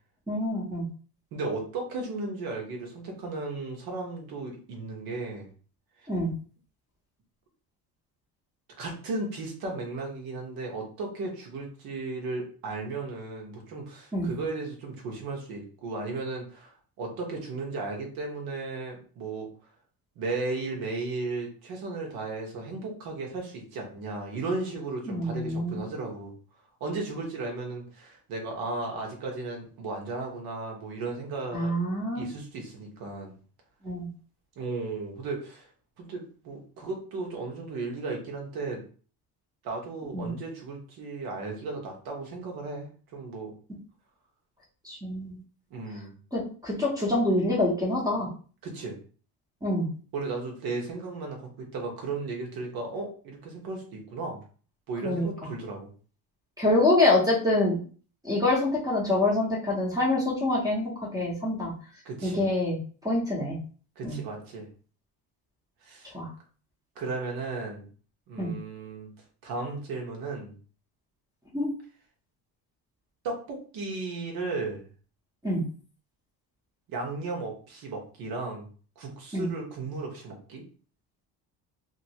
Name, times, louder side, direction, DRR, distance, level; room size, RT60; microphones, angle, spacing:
voice 1, 0.3-0.9 6.1-6.3 14.1-14.3 25.0-25.8 31.5-32.2 33.8-34.1 40.1-40.4 44.8-45.3 46.3-48.3 49.6-49.9 55.0-55.3 56.6-57.8 58.2-61.7 62.2-63.6 64.0-64.2 66.1-66.3 68.4-68.5 71.5-71.7 75.4-75.6 79.3-79.5, left 2 dB, 10° right, -4 dB, 0.8 m, -26 dB
voice 2, 1.3-5.5 8.8-19.5 20.2-26.3 26.8-31.7 32.1-33.3 34.6-35.7 36.0-38.8 39.6-43.5 45.7-46.2 48.6-49.0 50.1-54.4 54.9-55.9 62.0-62.5 64.0-64.7 65.8-66.1 67.0-67.8 68.3-69.1 69.4-70.6 73.2-74.9 76.9-78.7 79.0-80.6, right 3 dB, 75° right, 0 dB, 1.3 m, -35 dB
2.9 x 2.8 x 2.9 m, 0.41 s
cardioid pair, 165°, 37 cm